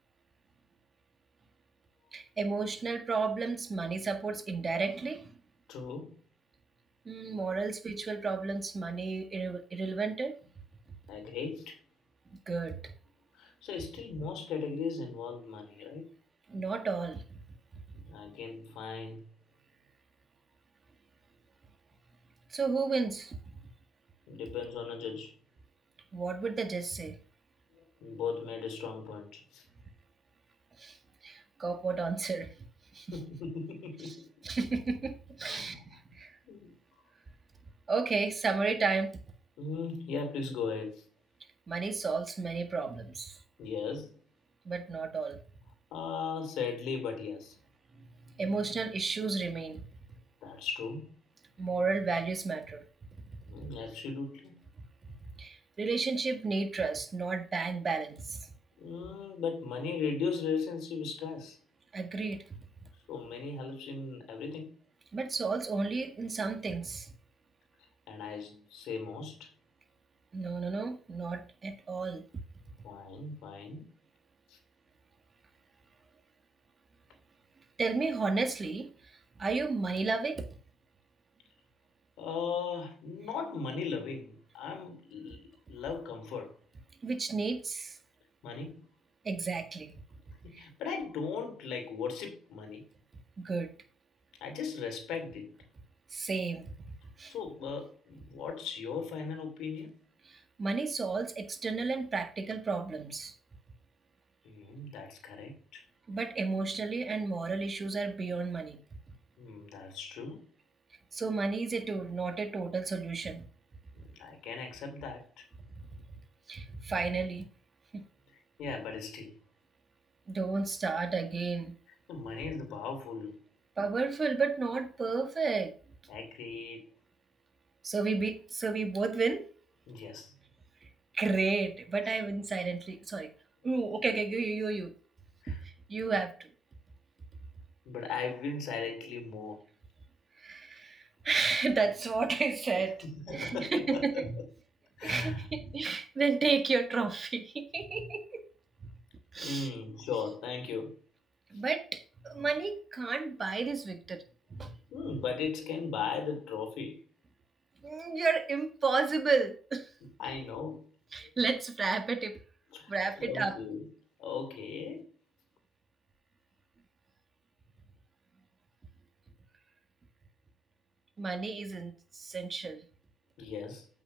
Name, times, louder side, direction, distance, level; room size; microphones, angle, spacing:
voice 1, 2.1-5.3 7.0-10.3 12.5-12.9 16.5-17.4 22.5-23.4 26.1-27.1 30.8-31.0 31.2-32.5 32.9-33.2 34.0-34.1 34.4-35.8 36.1-36.4 37.9-39.1 41.7-43.4 44.6-45.4 48.4-49.9 51.6-52.8 53.4-53.7 55.0-58.5 61.9-62.4 65.1-67.1 70.3-72.2 77.8-79.1 79.4-80.4 87.0-88.0 89.2-89.9 90.5-90.7 93.4-93.7 96.1-96.7 97.2-97.3 100.3-103.3 106.1-108.8 111.1-113.5 116.5-117.5 117.9-118.0 120.3-121.7 123.8-125.7 127.8-129.5 130.8-130.9 131.1-133.3 133.6-134.9 135.5-136.5 140.4-144.4 145.0-148.4 148.8-148.9 149.3-149.7 151.5-154.2 154.5-154.7 157.8-159.9 161.1-162.4 162.9-163.6 171.2-172.8, right 4 dB, 40° right, 1.7 m, -32 dB
voice 2, 5.7-6.2 7.4-7.5 11.1-11.8 13.3-16.1 18.0-19.3 24.3-25.3 27.7-29.6 33.1-34.3 35.4-35.7 36.5-36.7 39.6-41.1 43.6-44.2 45.9-47.6 50.4-51.1 53.5-54.6 58.8-61.6 63.1-64.7 68.1-69.5 72.8-73.9 74.5-74.6 82.2-86.6 88.4-88.9 90.4-92.8 94.4-95.6 97.3-100.0 104.4-105.9 109.4-110.5 113.9-115.5 118.6-119.4 122.1-123.4 126.1-126.9 129.9-130.3 132.0-132.1 133.8-134.0 135.4-135.6 137.8-139.6 143.0-144.2 145.0-145.4 149.4-151.0 154.9-157.0 160.2-160.9 162.7-163.9 164.2-165.1 173.4-173.9, left 5 dB, 85° left, 2.6 m, -38 dB
8.3 x 6.0 x 5.2 m
cardioid pair, 90°, 0 cm